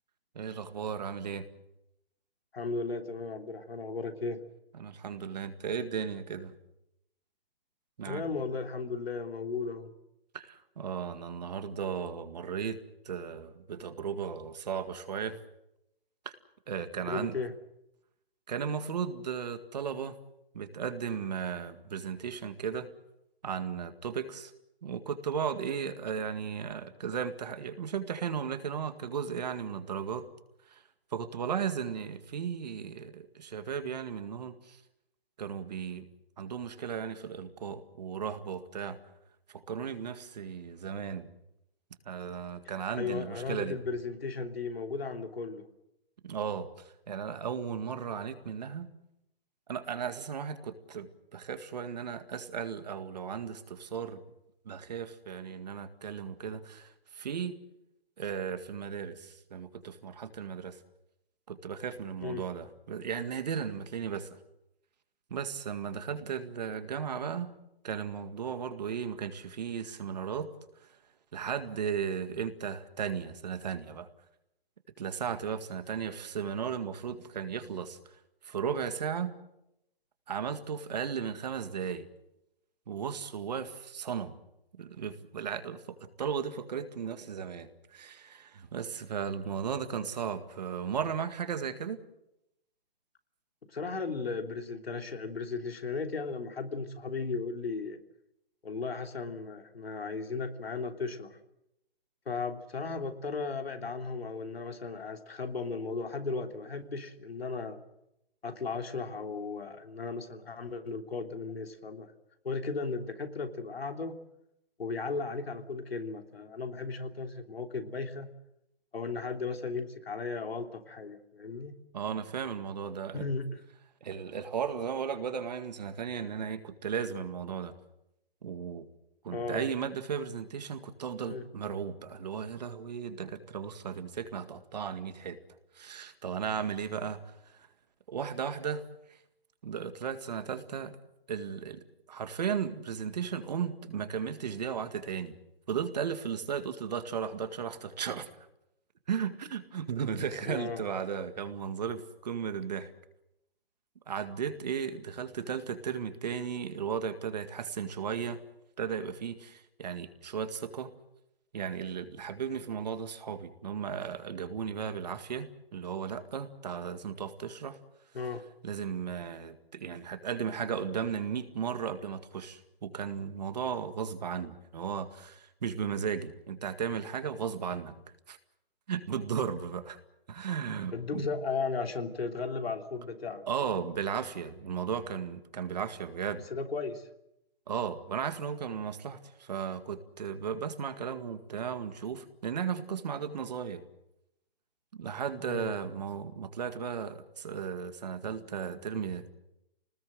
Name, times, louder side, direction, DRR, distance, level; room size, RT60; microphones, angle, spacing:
voice 1, 0.4-1.4 4.7-6.5 8.0-8.2 10.3-12.8 13.1-15.4 16.3-16.4 16.7-17.3 18.5-20.1 20.5-22.9 23.4-24.5 24.8-30.2 30.7-30.8 31.1-34.8 35.4-36.1 36.4-39.0 39.5-41.3 42.1-43.8 46.2-48.9 49.7-54.2 54.7-57.6 58.2-60.8 61.5-64.4 65.3-67.5 67.8-70.5 71.3-74.1 75.0-78.0 78.4-79.3 80.3-82.1 82.9-84.3 84.8-92.0 121.9-123.3 124.0-127.7 128.4-128.9 129.2-135.4 135.8-137.2 137.5-137.7 138.1-138.8 139.6-141.0 141.3-141.8 142.1-145.4 145.7-148.3 149.1-152.9 154.1-158.4 158.8-160.9 161.5-167.8 168.6-178.0 178.3-178.4 178.9-180.0 180.3-181.3 183.5-186.4 187.7-193.8 195.0-199.3, right 7 dB, 45° right, 9 dB, 2.0 m, -35 dB
voice 2, 2.5-4.4 8.1-9.9 17.0-17.5 42.9-45.7 62.2-62.4 93.7-98.0 98.6-101.4 102.2-107.8 108.4-112.1 112.4-114.2 114.8-118.3 118.9-121.7 123.1-123.6 129.3-129.7 131.3-131.4 150.4-150.8 168.1-168.5 180.9-183.5 186.5-187.1 195.5-195.8, left 4 dB, 80° left, 5 dB, 3.3 m, -35 dB
26.0 x 19.5 x 7.8 m, 0.83 s
hypercardioid pair, 165°, 30 cm